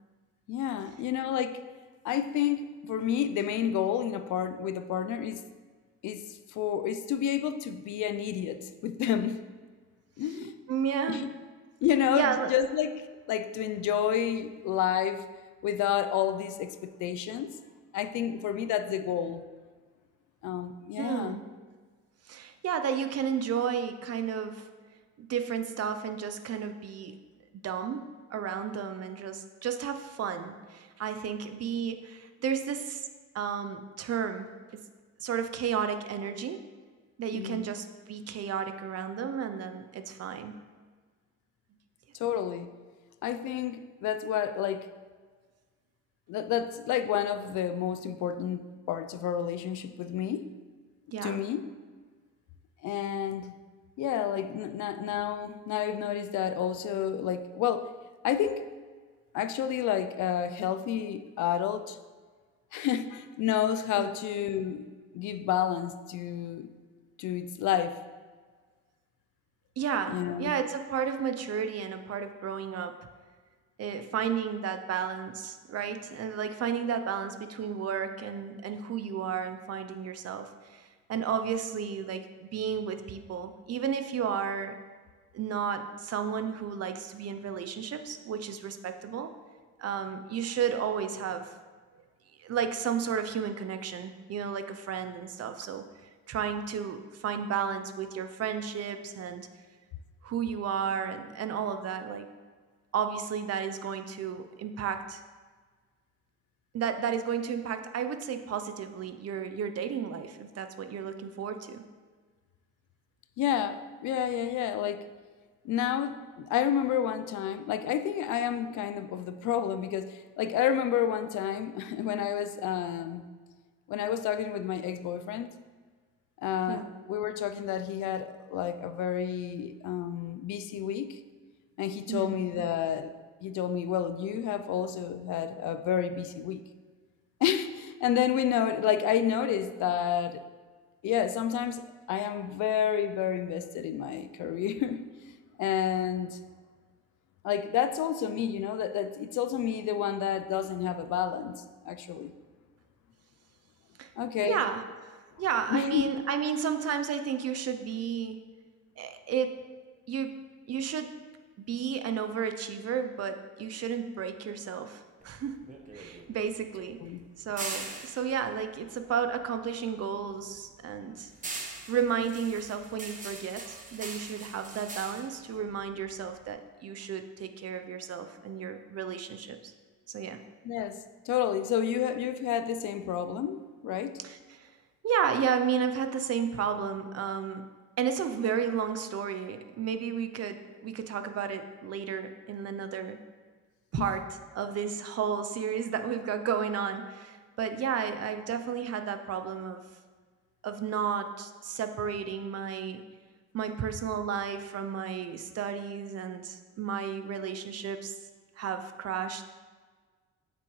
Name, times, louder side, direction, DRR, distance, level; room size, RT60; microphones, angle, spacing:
voice 1, 0.5-1.6 2.0-5.4 6.0-6.2 6.5-9.4 10.2-10.5 11.1-11.3 11.8-15.2 15.6-17.6 17.9-19.4 20.4-21.4 37.3-37.7 42.2-42.7 43.2-44.9 46.3-50.5 51.2-51.7 52.8-53.5 54.0-57.9 58.2-58.7 59.3-62.0 62.7-64.9 65.1-66.7 67.2-68.0 70.1-70.5 113.4-115.1 115.6-123.3 123.9-125.5 126.4-131.2 131.8-133.1 133.4-136.6 137.4-140.4 141.0-141.8 142.1-145.0 145.6-146.4 147.4-152.3 154.2-154.7 155.7-156.1 167.0-167.2 180.6-181.0 181.3-184.2 194.0-194.1, left 10 dB, 75° left, 11 dB, 0.5 m, -30 dB
voice 2, 10.4-11.3 12.1-12.5 21.0-21.4 22.3-24.7 25.2-27.2 27.6-33.1 33.3-34.8 35.2-36.6 37.2-40.5 51.1-51.4 64.0-64.1 69.8-73.0 73.8-84.8 85.3-89.3 89.8-91.5 92.4-95.9 96.3-99.5 100.2-102.3 102.9-105.2 106.7-111.9 126.7-126.9 132.1-132.4 154.0-154.1 154.4-154.8 155.4-158.4 159.0-159.6 160.1-161.2 161.6-165.6 165.9-167.0 167.4-171.3 171.9-179.7 180.1-180.4 184.2-184.7 185.0-187.6 188.0-193.2 193.9-194.2 194.5-199.8 200.6-203.0 203.5-208.2 208.6-209.4, right 7 dB, 55° right, 9 dB, 0.6 m, -32 dB
sound 1, 165.2-169.7 170.1-176.5, right 3 dB, 25° right, 1.0 m, -42 dB
7.7 x 6.0 x 3.1 m, 1.5 s
cardioid pair, 90°, 30 cm